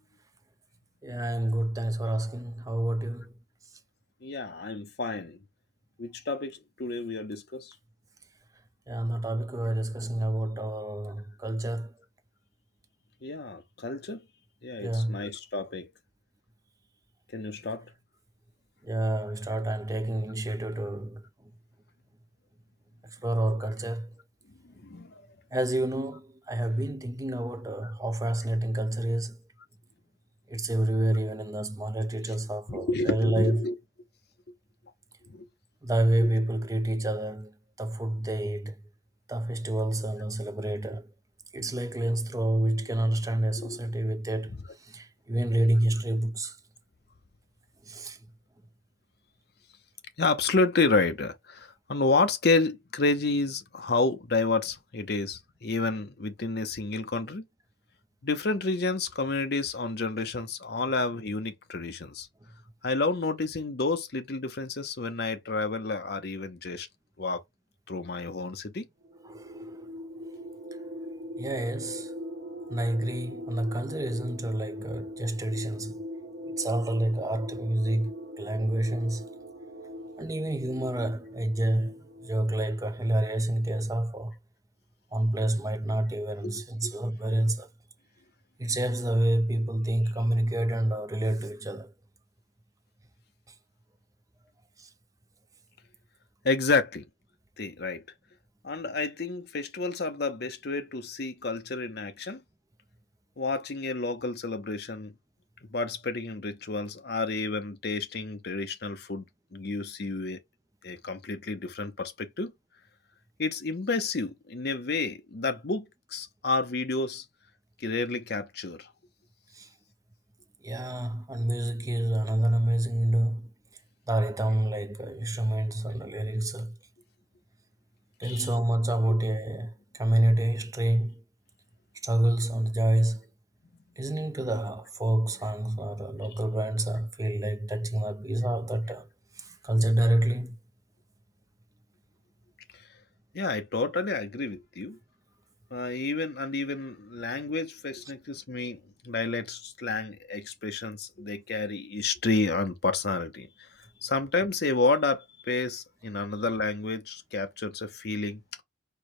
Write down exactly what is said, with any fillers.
Yeah, I'm good. Thanks for asking. How about you? Yeah, I'm fine. Which topics today we are discuss? Yeah, on the topic we were discussing about our culture. Yeah, culture. Yeah, Yeah, it's nice topic. Can you start? yeah. We start. I'm taking initiative to explore our culture. As you know, I have been thinking about uh, how fascinating culture is. It's everywhere, even in the smallest details of uh, daily life. The way people greet each other, the food they eat, the festivals and the celebrate. uh, It's like lens through which can understand a society with it. Even reading history books. Yeah, absolutely right. And what's ca- crazy is how diverse it is, even within a single country. Different regions, communities, and generations all have unique traditions. I love noticing those little differences when I travel or even just walk through my own city. Yes, and I agree. And the culture isn't uh, like uh, just traditions. It's also like art, music, languages, and even humor. Uh, a jo- joke like uh, hilarious in case of uh, one place might not even since somewhere else. It shapes the way people think, communicate, and uh, relate to each other. Exactly. The, right. And I think festivals are the best way to see culture in action. Watching a local celebration, participating in rituals, or even tasting traditional food gives you a, a completely different perspective. It's impressive in a way that books or videos can rarely capture. Yeah, and music is another amazing window. The rhythm, like uh, instruments and the lyrics, uh, tell so much about a community history, struggles, and joys. Listening to the folk songs or uh, local bands uh, feel like touching a piece of that uh, culture directly. Yeah, I totally agree with you. Uh, even and even language fascinates me. Dialects, slang, expressions they carry history and personality. Sometimes a word or phrase in another language captures a feeling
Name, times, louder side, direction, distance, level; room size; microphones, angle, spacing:
voice 1, 1.0-3.4 8.9-11.9 14.8-15.2 18.8-21.2 23.2-24.1 25.5-29.4 30.5-33.6 35.8-38.8 39.3-41.1 41.5-44.5 44.8-46.6 47.9-48.2 69.3-69.9 70.6-70.8 71.4-72.1 72.7-76.0 76.6-79.3 80.2-82.0 82.2-84.4 85.1-87.7 88.6-91.9 94.8-94.9 119.5-119.7 120.6-123.5 124.1-126.8 128.2-131.2 132.0-133.3 134.0-139.1 139.4-140.6, right 1 dB, 15° right, 0.5 m, -28 dB
voice 2, 4.2-5.4 6.0-7.7 13.2-14.2 14.6-15.9 17.3-17.8 24.6-25.2 27.8-27.9 32.7-33.7 35.3-35.5 36.2-36.3 43.6-43.8 50.2-57.5 58.2-62.3 62.8-66.9 67.2-67.4 67.9-68.9 86.4-86.9 96.4-97.0 97.6-98.0 98.6-102.4 103.4-105.1 105.7-109.2 109.5-110.4 110.8-112.5 113.4-117.2 117.8-118.9 128.2-128.5 129.1-129.2 136.3-136.4 143.3-145.0 145.7-153.7 154.0-158.4, left 3 dB, 55° left, 0.7 m, -30 dB
sound 1, 69.0-83.4, equal, 65° right, 1.1 m, -41 dB
4.6 x 2.2 x 4.8 m
head